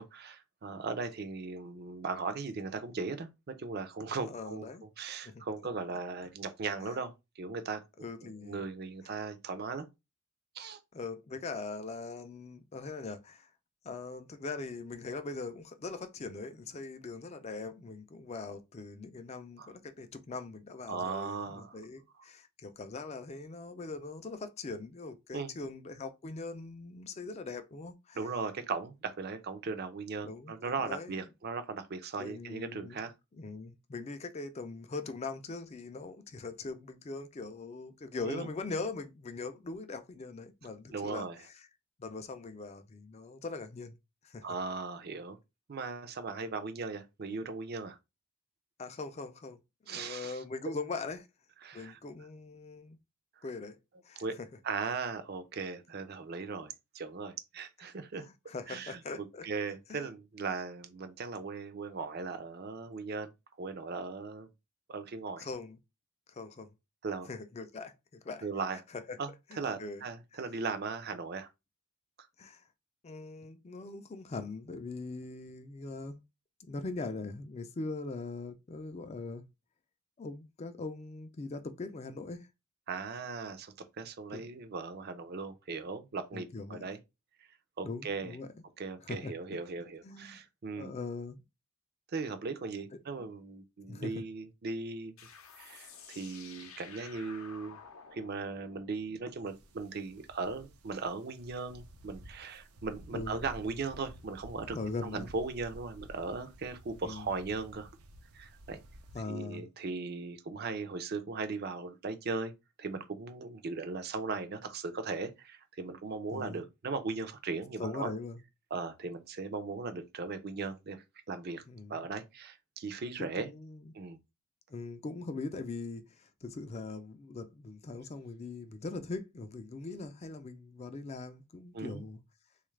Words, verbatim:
Ờ, ở đây thì, ừm, bạn hỏi cái gì thì người ta cũng chỉ hết á, nói chung là không không Ờ, không đấy. không không có, gọi là, nhọc nhằn lắm đâu, kiểu, người ta Ừ, thì người người người ta thoải mái lắm. ừ, với cả là, nói thế nào nhỉ? Ờ, thực ra thì mình thấy là bây giờ cũng kh rất là phát triển rồi ấy, xây đường rất là đẹp, mình cũng vào từ những cái năm, gọi là, cách đây chục năm mình đã vào rồi, Ờ, mình thấy, kiểu, cảm giác là thấy nó bây giờ nó rất là phát triển, kiểu, cái ừm, trường đại học Quy Nhơn xây rất là đẹp, đúng không? đúng rồi, cái cổng, đặc biệt là cái cổng trường Đại học Quy Nhơn, Đúng, nó nó rất là đặc biệt, đấy. nó rất là đặc biệt so với cái những cái trường Mình khác. ừm, mình đi cách đây tầm hơn chục năm trước thì nó cũng chỉ là trường bình thường, kiểu, kiểu, kiểu đấy là Ừm, mình vẫn nhớ, mình mình nhớ đúng cái Đại học Quy Nhơn đấy, mà thực đúng sự là rồi, lần vào xong mình vào thì nó rất là ngạc nhiên. ờ, hiểu. Mà sao bạn hay vào Quy Nhơn vậy? Người yêu trong Quy Nhơn à? À, không, không, không, ờ, mình cũng giống bạn đấy, mình cũng quê ở đấy. Quê à, ô kê, thế thì hợp lý rồi, chuẩn rồi. Ô kê, thế là mình chắc là quê quê ngoại là ở Quy Nhơn, còn quê nội là ở ở phía ngoài, Không, không, không, là ngược lại, ngược lại. ngược lại à? Ơ, thế là Ừ. à, thế là đi làm ở Hà Nội à? Ừm, nó cũng không hẳn, tại vì, ờ, nói thế nào nhỉ? Ngày xưa là có, gọi là, ông các ông thì ra tập kết ngoài Hà Nội ấy, À, xong tập kết xong lấy kiểu vợ ngoài Hà Nội luôn, hiểu, lập kiểu, nghiệp kiểu ngoài vậy. đấy. Ô Đúng, kê, đúng vậy. ô kê, ô kê, hiểu, hiểu, hiểu, hiểu. Ờ, Ừm, ờ, thế thì hợp lý còn gì, đấy. nếu mà, ừm, đi đi thì cảm giác như khi mà mình đi nói chung là mình thì ở mình ở Quy Nhơn, mình mình mình ở Ừ, gần Quy Nhơn thôi, mình không ở trực ở tiếp trong gần thành à? phố Quy Nhơn, đúng rồi, mình ở cái khu vực Ừm, Hòa Nhơn cơ. Đấy, thì à, thì cũng hay hồi xưa cũng hay đi vào đấy chơi, thì mình cũng dự định là sau này nếu thật sự có thể thì mình cũng mong muốn là ờ, được nếu mà Quy Nhơn phát triển nhiều sống lắm ở á, đấy luôn. ờ, thì mình sẽ mong muốn là được trở về Quy Nhơn để làm việc và Ừm, ở đấy, chi phí thế rẻ. cũng Ừm, ừm, cũng hợp lý tại vì thực sự là đợt tháng xong mình đi mình rất là thích, ờ, mình cũng nghĩ là hay là mình vào đây làm, cũng, ừm, kiểu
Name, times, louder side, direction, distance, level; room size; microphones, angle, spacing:
voice 1, 0.0-4.7 5.0-9.9 10.5-10.8 19.6-19.7 20.9-21.8 25.3-25.5 28.1-33.1 38.2-38.5 40.9-41.4 44.4-45.4 45.7-48.0 49.9-50.4 51.6-52.0 54.2-54.4 54.6-58.3 58.7-63.3 63.6-64.5 64.9-65.5 67.0-67.3 68.4-68.8 69.2-71.5 72.2-72.3 82.9-87.0 87.8-88.4 88.8-90.9 92.1-95.1 95.6-97.8 98.1-104.8 105.0-107.9 108.3-108.8 109.3-112.5 112.8-118.1 118.7-121.6 121.9-123.5 123.9-124.2 131.7-132.0, right 4 dB, 45° right, 0.5 m, -38 dB
voice 2, 4.2-4.8 5.3-5.4 6.8-7.0 8.0-8.6 10.9-13.5 13.8-28.2 30.2-31.1 32.2-33.0 33.4-41.7 42.0-44.0 44.2-44.5 48.8-51.3 51.7-53.0 53.4-53.8 54.0-54.5 58.2-59.5 59.9-60.1 65.4-65.8 66.3-66.7 67.3-67.9 68.2-68.5 68.7-69.2 69.5-70.0 70.3-70.4 72.4-72.7 73.0-76.2 76.6-79.4 80.2-82.5 84.3-84.4 86.3-86.9 87.8-88.5 89.0-89.6 90.0-90.4 90.8-91.4 93.2-93.3 93.9-94.2 103.1-103.4 104.7-105.3 107.0-107.3 109.1-109.7 116.3-116.6 117.8-118.4 121.7-122.1 123.2-123.9 124.7-132.2, left 3 dB, 30° left, 0.3 m, -41 dB
sound 1, 95.2-100.4, left 5 dB, 70° left, 0.6 m, -52 dB
sound 2, 99.5-109.2, equal, 90° right, 0.6 m, -52 dB
3.6 x 2.4 x 3.2 m
head